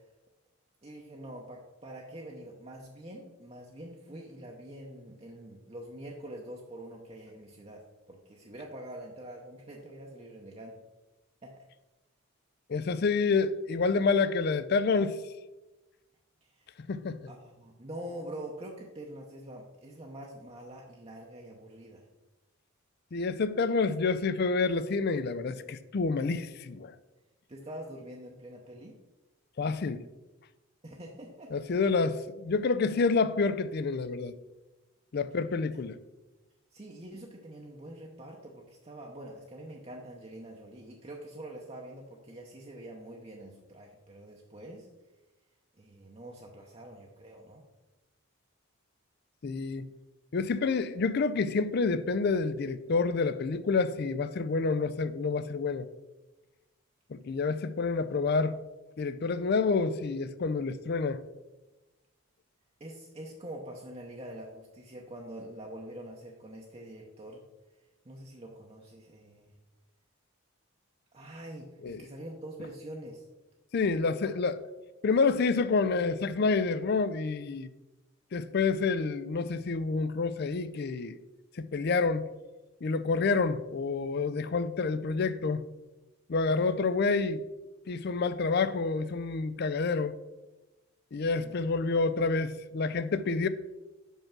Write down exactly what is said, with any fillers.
Y dije, no, pa- ¿para qué he venido? Más bien, más bien fui y la vi en, en los miércoles dos por uno que hay en mi ciudad, porque si hubiera pagado la entrada completa hubiera salido renegando. Es así, igual de mala que la de Eternals. Ah, no, bro, creo que Eternals es la, es la más mala y larga y aburrida. Sí, ese Eternals yo sí fui a ver la cine y la verdad es que estuvo malísima. ¿Te estabas durmiendo en plena peli? Fácil. Ha sido de las. Yo creo que sí es la peor que tienen, la verdad. La peor película. Sí, y eso que tenían un buen reparto, porque estaba, bueno, es que a mí me encanta Angelina Jolie, y creo que solo la estaba viendo porque ella sí se veía muy bien en su traje, pero después eh, no se aplazaron, yo creo, ¿no? Sí. Yo siempre, yo creo que siempre depende del director de la película si va a ser bueno o no, ser- no va a ser bueno. Porque ya a veces ponen a probar directores nuevos y es cuando les truena. Es, es como pasó en la Liga de la Justicia cuando la volvieron a hacer con este director, no sé si lo conoces, eh, ay, el que Eh, salieron dos versiones, sí, la, se- la- primero se hizo con eh, Zack Snyder, ¿no? Y después el, no sé si hubo un roce ahí que se pelearon y lo corrieron o dejó el, tra- el proyecto. Lo agarró otro güey, hizo un mal trabajo, hizo un cagadero y ya después volvió otra vez. La gente pidió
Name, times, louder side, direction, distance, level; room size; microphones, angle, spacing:
voice 1, 0.8-7.8 8.1-10.8 11.4-11.5 16.4-16.8 17.3-22.0 27.5-29.0 30.8-31.8 36.7-44.9 45.8-47.6 62.8-67.4 67.8-69.5 71.1-73.3 74.1-74.3 86.4-86.7 91.4-91.7, right 1 dB, 25° right, 0.7 m, -45 dB
voice 2, 12.7-15.2 16.9-17.2 23.1-26.9 29.6-30.1 31.5-34.3 35.1-36.0 49.4-49.9 50.3-55.9 57.1-58.6 59.0-61.2 71.8-72.0 73.7-74.6 75.0-77.7 78.3-81.2 81.6-82.3 82.8-85.7 86.3-87.4 87.9-90.2 91.1-93.5, left 4 dB, 45° left, 0.4 m, -28 dB
6.1 x 5.5 x 5.8 m
head